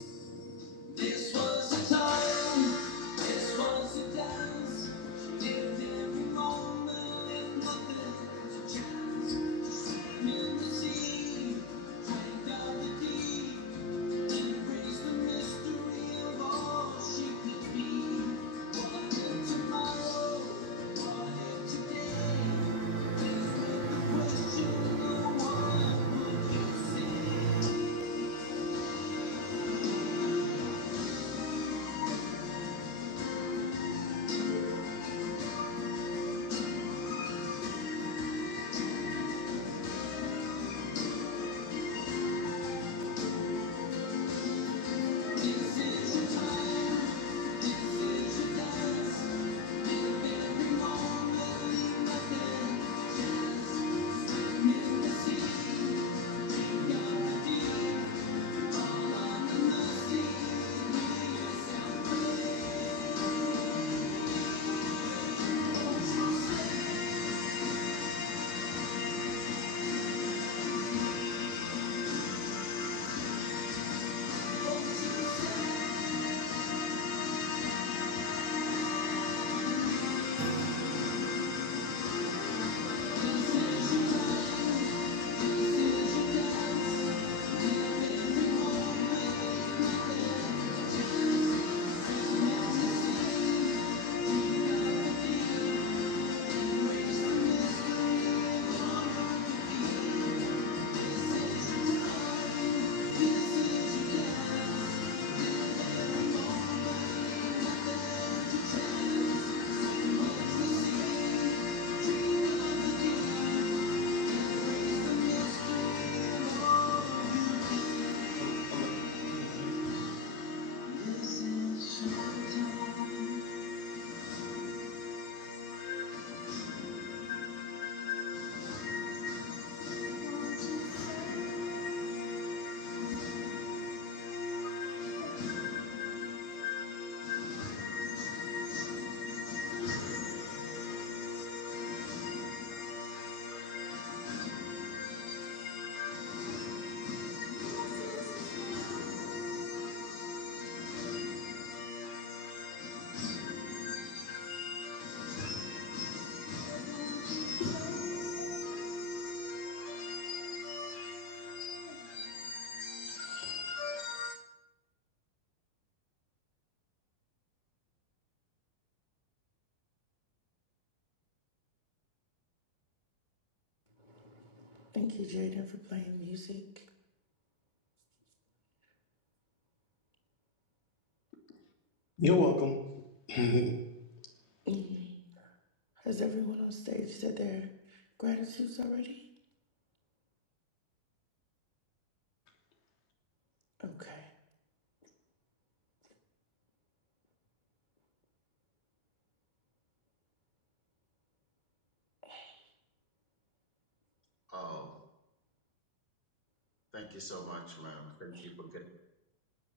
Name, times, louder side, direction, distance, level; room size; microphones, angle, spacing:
voice 1, 0.0-164.4 182.2-182.8 183.3-183.7, left 4 dB, 85° left, 5.0 m, -33 dB
sound 1, 22.1-27.7, right 7 dB, 55° right, 1.6 m, -33 dB
Acoustic guitar / Strum, 80.4-83.7, right 11 dB, 75° right, 1.2 m, -42 dB
voice 2, 174.0-176.8 184.6-185.5 186.0-189.2 193.8-194.3 202.2-202.6 208.3-208.5, left 4 dB, 65° left, 0.4 m, -37 dB
voice 3, 204.5-204.9 206.9-208.8, right 1 dB, 15° left, 5.0 m, -44 dB
20.0 x 18.0 x 9.9 m
omnidirectional pair, 4.2 m